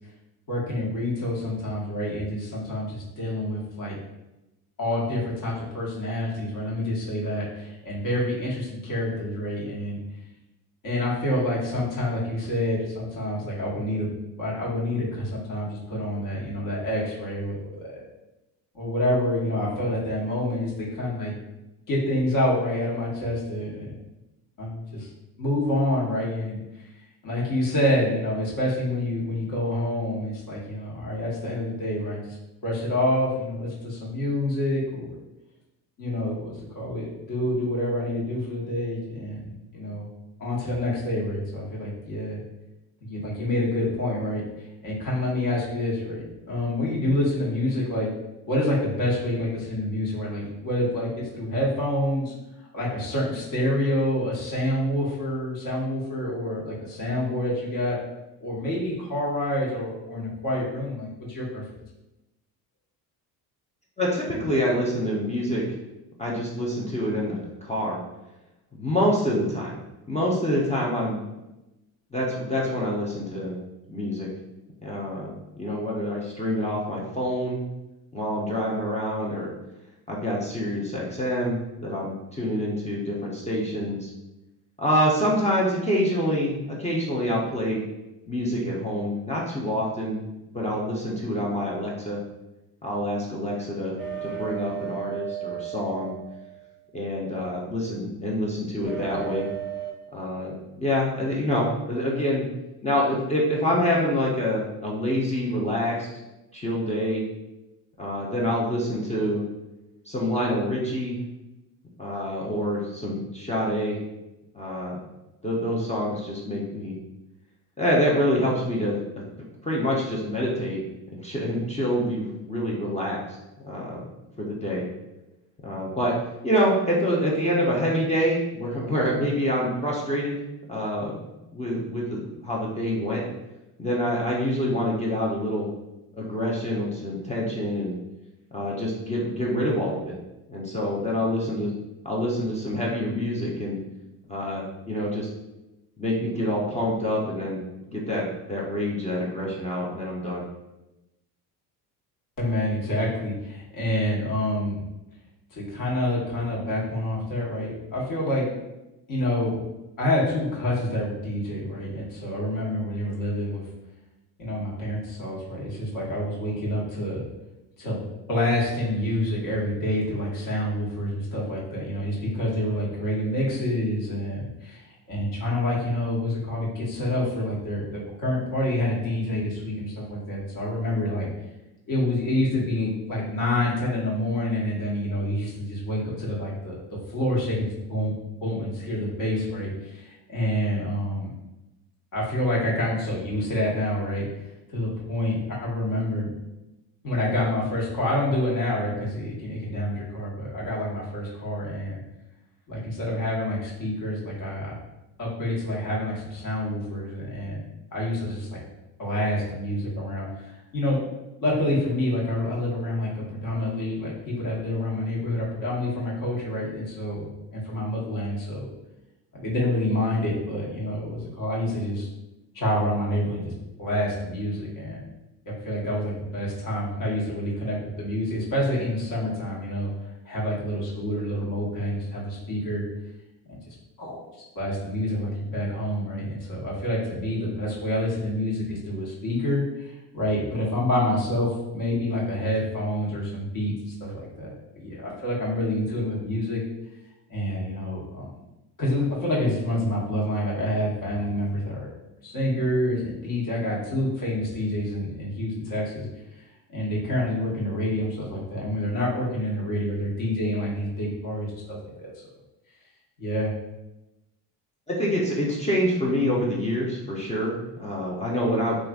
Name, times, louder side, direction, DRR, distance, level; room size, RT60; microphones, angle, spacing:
voice 1, 0.5-4.0 4.8-10.0 10.8-14.1 14.4-18.0 18.7-21.3 21.9-23.9 24.6-25.1 25.4-26.6 27.2-32.4 32.6-35.1 36.0-40.1 40.4-42.4 43.1-44.4 44.8-48.1 48.5-58.0 58.4-61.6 152.4-154.8 155.5-158.5 159.1-159.6 160.0-163.7 164.4-167.2 167.8-168.0 168.3-181.3 181.9-186.8 187.1-188.1 188.4-191.3 192.1-194.3 194.7-196.3 197.0-202.0 202.7-204.7 205.2-208.6 209.0-211.0 211.4-218.7 219.3-222.1 222.5-223.5 223.8-225.0 225.5-229.9 230.2-232.8 233.5-233.6 234.0-234.2 234.5-246.6 247.3-248.3 248.8-251.9 252.2-256.1 256.7-262.1 263.2-263.5, left 1 dB, 45° left, -5 dB, 1.2 m, -27 dB
voice 2, 64.0-65.6 66.2-68.0 68.7-69.8 70.1-71.2 72.1-73.6 73.9-74.3 74.8-75.3 75.6-77.6 78.1-79.5 80.1-84.1 84.8-87.8 88.3-90.2 90.5-92.2 92.8-96.1 96.9-99.5 100.1-102.5 102.8-106.1 106.5-107.2 108.0-109.4 110.1-111.2 112.0-114.0 114.5-115.0 115.4-116.9 117.8-119.0 119.6-120.8 121.1-123.2 123.6-124.0 124.4-124.9 125.6-126.1 126.4-130.4 130.7-133.2 133.8-135.7 136.2-137.9 138.5-140.1 140.5-141.7 142.0-143.8 144.3-145.3 146.0-147.6 147.9-150.5 264.9-268.8, equal, 15° left, -4 dB, 0.5 m, -26 dB
sound 1, 94.0-97.0 98.8-99.9, right 11 dB, 25° right, 0.8 m, -34 dB
3.0 x 2.5 x 2.3 m, 0.96 s
supercardioid pair, 80°, 45 cm